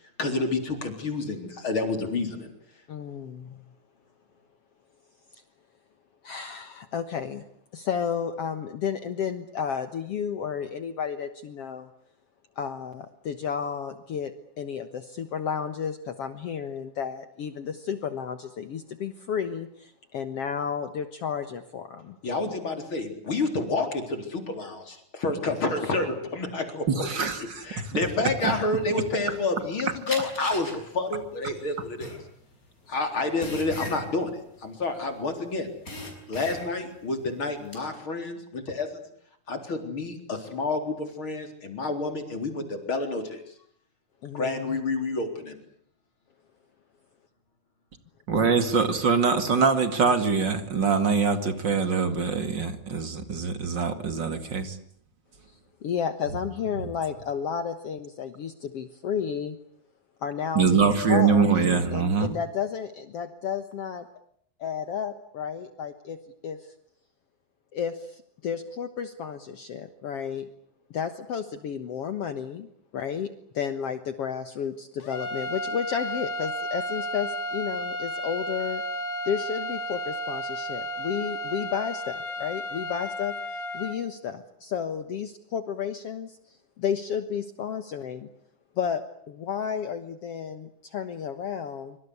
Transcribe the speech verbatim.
because it'll be too confusing. That was the reasoning. Mm. Okay. So um, then, and then, uh, do you or anybody that you know, uh, did y'all get any of the super lounges? Because I'm hearing that even the super lounges that used to be free, and now they're charging for them. Yeah, I was about to say, we used to walk into the super lounge, first come, first serve. I'm not going to In fact, I heard they was paying for them years ago. I was funny, but hey, it is what it is. I, I did what it is. I'm not doing it. I'm sorry. I, once again, last night was the night my friends went to Essence. I took me, a small group of friends, and my woman, and we went to Bella Noche's. Mm-hmm. Grand re re reopening. Wait, so so now so now they charge you, yeah? Now now you have to pay a little bit, yeah? Is is is that is that the case? Yeah, because I'm hearing like a lot of things that used to be free are now It's not free charged, anymore, yeah. and, Uh-huh. and that doesn't that does not add up, right? Like if if if there's corporate sponsorship, right? That's supposed to be more money, right, than like the grassroots development, which which I get because Essence Fest, you know, is older. There should be corporate sponsorship. We we buy stuff, right? We buy stuff, we use stuff. So these corporations, they should be sponsoring. But why are you then turning around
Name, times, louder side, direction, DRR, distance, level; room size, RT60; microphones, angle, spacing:
voice 1, 0.2-2.5 22.2-26.9 27.6-32.1 32.9-34.3 34.6-35.7 36.3-39.0 39.5-43.4 44.3-45.6, left 3 dB, 40° left, 6 dB, 4.6 m, -29 dB
voice 2, 2.9-3.6 5.3-5.4 6.2-7.5 7.7-11.9 12.6-22.2 44.2-44.8 55.8-59.6 60.2-61.5 61.9-64.1 64.6-66.2 66.4-66.7 67.7-70.5 70.9-78.8 79.3-86.4 86.8-88.3 88.8-92.0, left 7 dB, 60° left, 10 dB, 2.1 m, -32 dB
voice 3, 26.9-27.6 28.4-28.5 48.3-54.8 60.6-62.4, right 5 dB, 40° right, 9 dB, 2.7 m, -23 dB
sound 1, 28.4-29.7 30.1-35.3 35.6-37.0 37.4-37.8, left 2 dB, 25° left, 6.8 m, -38 dB
sound 2, 75.0-84.0, equal, 85° left, 5.3 m, -33 dB
25.5 x 25.0 x 8.3 m, 0.67 s
omnidirectional pair, 3.5 m